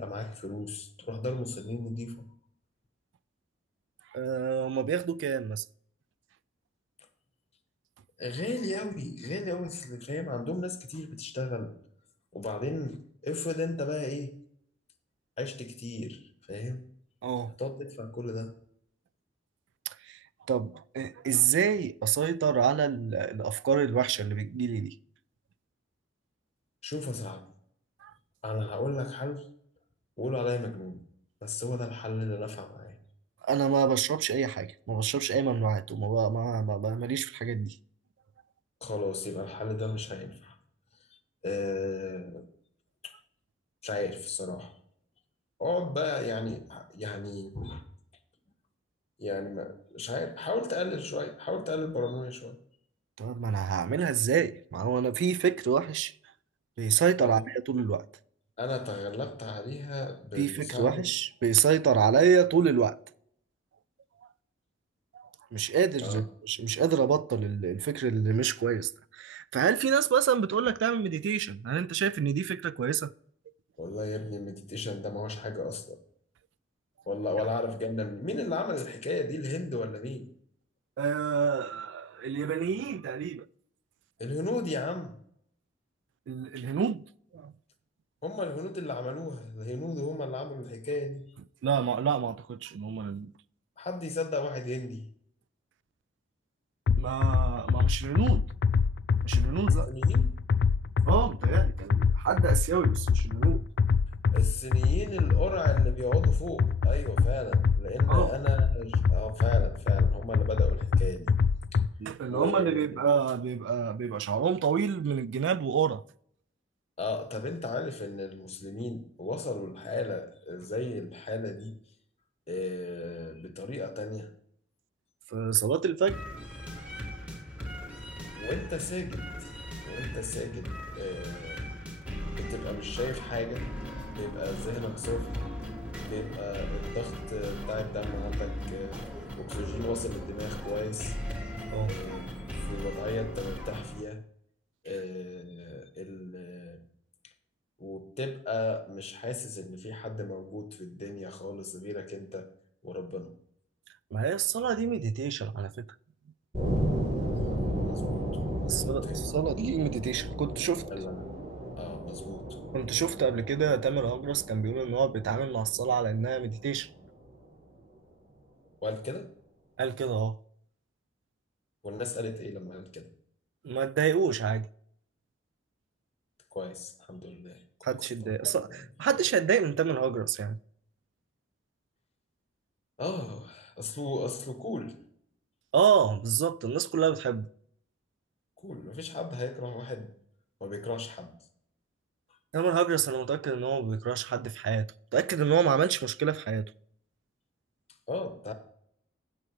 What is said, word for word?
انت معاك فلوس تروح دار مسنين نضيفة. آه، هما بياخدوا كام مثلا؟ غالي أوي غالي أوي، أصل فاهم عندهم ناس كتير بتشتغل. وبعدين افرض انت بقى ايه، عشت كتير فاهم، اه. هتقعد تدفع كل ده. طب آه، ازاي اسيطر على ال- الافكار الوحشة اللي بتجيلي دي؟ شوف يا صاحبي، انا هقول لك حل وقول عليا مجنون، بس هو ده الحل اللي نفع معايا. انا ما بشربش اي حاجة، ما بشربش اي ممنوعات، وما ب- ما ما- ما- ماليش في الحاجات دي. خلاص يبقى الحل ده مش هينفع. أه مش عارف الصراحة. اقعد بقى يعني يعني يعني ما مش عارف، حاول تقلل شوية، حاول تقلل البارانويا شوية. طب ما انا هعملها ازاي؟ ما هو انا في فكر وحش بيسيطر انا عليا طول الوقت. انا تغلبت عليها في فكر بمساعدة. وحش بيسيطر عليا طول الوقت. مش قادر اه مش مش قادر ابطل ال- الفكر اللي مش كويس ده. فهل في ناس مثلا بتقول لك تعمل مديتيشن؟ هل انت شايف ان دي فكرة كويسة؟ والله يا ابني المديتيشن ده ما هوش حاجة اصلا، ولا ولا اعرف جنة منين. مين اللي عمل الحكاية دي، الهند ولا مين؟ آه، اليابانيين تقريبا. الهنود يا عم. ال- الهنود. هم الهنود اللي عملوها، الهنود هم اللي عملوا الحكاية دي. لا ما لا ما اعتقدش ان هم الهنود. حد يصدق واحد هندي؟ ما ما مش الهنود. مش الهنود لا. الصينيين. اه متهيألي كان حد اسيوي بس مش الهنود. الصينيين القرع اللي بيقعدوا فوق، ايوه فعلا، لان اه، انا اه فعلا فعلا هم اللي بدأوا الحكاية دي. اللي و هم اللي بيبقى بيبقى بيبقى شعرهم طويل من الجناب وقرا. اه طب انت عارف ان المسلمين وصلوا لحالة زي الحالة دي آه بطريقة تانية. في صلاة الفجر. وانت ساجد وانت ساجد آه بتبقى مش شايف حاجة، بيبقى ذهنك صافي، بيبقى الضغط بتاع الدم عندك آه، أكسجين واصل للدماغ كويس، اه. آه، في وضعية أنت مرتاح فيها. آه، ال- وبتبقى مش حاسس إن في حد موجود في الدنيا خالص غيرك أنت وربنا. ما هي الصلاة دي مديتيشن على فكرة. مظبوط الصلاة مظبوط هي الصلاة دي مديتيشن. كنت شفت اللي أنا آه مظبوط. كنت شفت قبل كده تامر هجرس كان بيقول ان هو بيتعامل مع الصلاة على انها مديتيشن. وقال كده. قال كده اه. والناس قالت إيه لما قال كده؟ ما تضايقوش عادي. كويس الحمد لله محدش كويس يتضايق الحمد أصلا. لله. محدش هيتضايق من تامر هجرس يعني. آه أصله أصله كول. اه بالظبط، الناس كلها بتحبه. كول مفيش حد هيكره واحد ما بيكرهش حد. تامر هجرس انا متأكد ان هو ما بيكرهش حد في حياته، متأكد ان هو ما عملش مشكلة في حياته. اه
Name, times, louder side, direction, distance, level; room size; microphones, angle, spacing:
voice 1, 0.0-2.3 8.2-11.7 12.3-13.0 13.2-14.3 15.4-16.2 16.5-16.9 17.6-18.5 26.8-27.5 28.4-29.4 30.2-31.0 31.4-33.0 38.8-40.6 41.4-42.5 43.0-43.1 43.8-44.7 45.6-47.8 49.2-52.6 57.2-57.4 58.6-61.1 66.0-66.2 73.8-76.0 77.1-80.3 84.2-85.2 88.2-91.3 93.8-95.1 99.9-100.3 104.3-111.3 111.7-113.0 117.0-121.8 122.5-124.3 128.4-129.3 129.8-131.7 132.3-133.6 134.1-135.4 136.0-139.0 139.4-141.2 141.9-144.2 144.8-146.8 147.8-152.5 152.8-153.3 157.4-158.3 158.6-159.3 160.8-161.3 161.8-162.5 168.8-169.3 171.8-173.1 176.5-177.6 177.9-178.0 178.2-178.5 183.0-185.0 188.6-190.1 190.6-191.3 198.1-198.5, left 2 dB, 35° left, 1.0 m, -35 dB
voice 2, 4.1-5.6 17.2-17.5 19.9-20.0 20.5-24.9 28.0-28.1 33.4-37.7 53.2-56.1 56.8-58.1 60.4-63.0 65.1-68.9 69.2-73.1 81.0-83.4 86.3-87.0 87.3-87.5 91.6-93.3 97.0-98.4 99.2-99.9 101.1-103.6 108.1-108.3 112.0-116.0 125.3-126.2 141.7-141.9 154.1-155.8 158.7-160.8 162.7-166.9 169.8-170.3 173.6-174.7 177.8-178.7 179.0-180.6 185.7-187.5 192.5-194.9 195.1-196.7, right 7 dB, 70° right, 0.3 m, -27 dB
sound 1, 96.9-111.9, left 5 dB, 60° left, 0.4 m, -25 dB
sound 2, 126.1-144.0, equal, 5° right, 1.8 m, -38 dB
Torpedo launch underwater, 156.5-167.3, equal, 45° right, 3.0 m, -34 dB
16.0 x 6.1 x 3.2 m
head